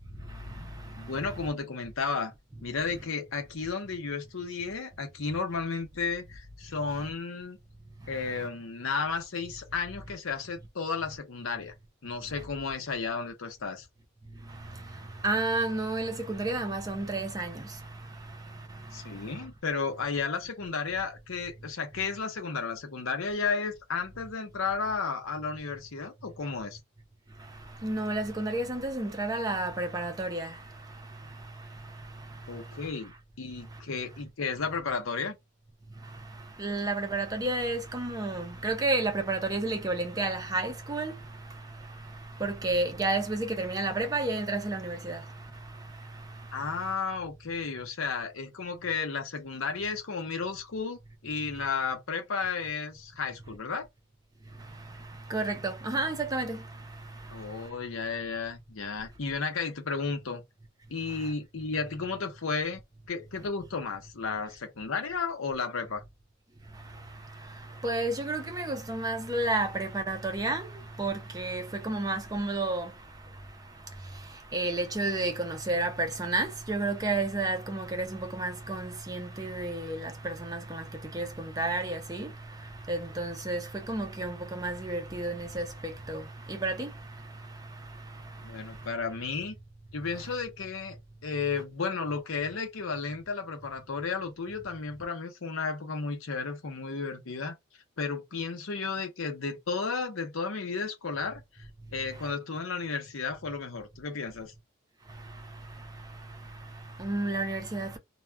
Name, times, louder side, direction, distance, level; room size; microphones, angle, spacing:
voice 1, 0.2-1.5 6.9-7.1 8.0-8.5 12.3-12.4 14.3-19.5 27.4-33.1 33.6-33.8 36.0-47.0 51.5-51.6 54.5-57.7 61.0-61.3 66.7-88.9 90.0-90.3 101.9-102.3 105.1-108.0, right 2 dB, 20° right, 0.4 m, -33 dB
voice 2, 1.0-2.3 2.6-7.6 8.1-11.7 12.0-13.9 18.9-26.8 32.5-33.1 33.4-35.4 46.5-53.9 57.3-60.4 60.9-62.8 63.1-66.0 88.4-89.5 89.9-91.0 91.2-97.5 98.0-101.4 101.9-104.5, left 4 dB, 80° left, 0.7 m, -33 dB
2.3 x 2.1 x 3.3 m
head